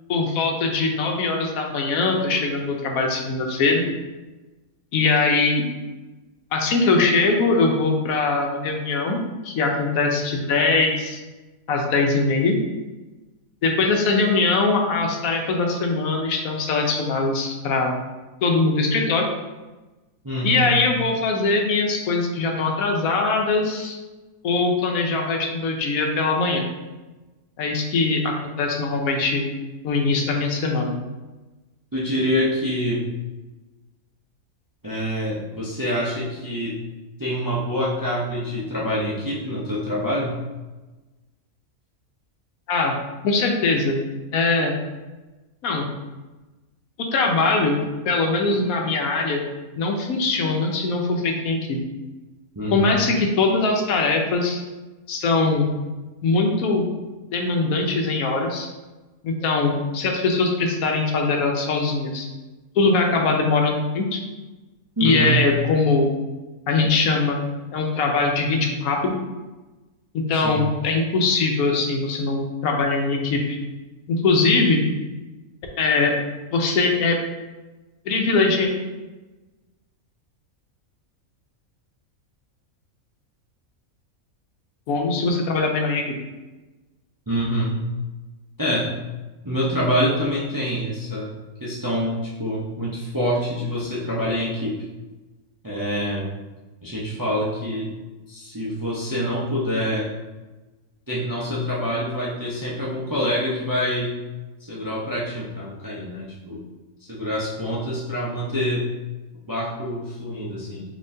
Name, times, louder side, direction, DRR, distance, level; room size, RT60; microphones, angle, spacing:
voice 1, 0.1-3.8 4.9-5.6 6.5-9.2 9.4-11.2 11.7-12.6 13.6-17.9 18.4-19.3 20.4-24.0 24.4-26.7 27.6-29.4 29.8-30.9 42.7-42.9 43.2-44.0 44.3-44.7 45.6-45.9 47.0-47.8 48.0-49.4 49.8-51.8 52.7-54.6 55.1-55.7 56.2-56.8 57.3-58.7 59.2-62.3 62.8-64.2 65.0-66.1 66.7-67.4 67.7-69.2 70.1-73.6 74.1-74.8 75.8-76.1 76.5-77.2 78.1-78.7 84.9-86.0, left 3 dB, 75° left, 2 dB, 1.1 m, -21 dB
voice 2, 20.2-20.7 31.9-33.1 34.8-36.7 37.2-40.4 52.5-52.9 65.0-65.4 70.3-70.6 87.3-87.8 88.6-88.9 89.4-91.3 91.6-94.8 95.6-96.3 96.8-97.9 98.3-100.1 101.1-104.2 104.7-106.6 107.1-108.9 109.5-110.8, equal, 25° right, -6 dB, 0.4 m, -26 dB
5.3 x 3.0 x 2.7 m, 1.2 s
omnidirectional pair, 1.5 m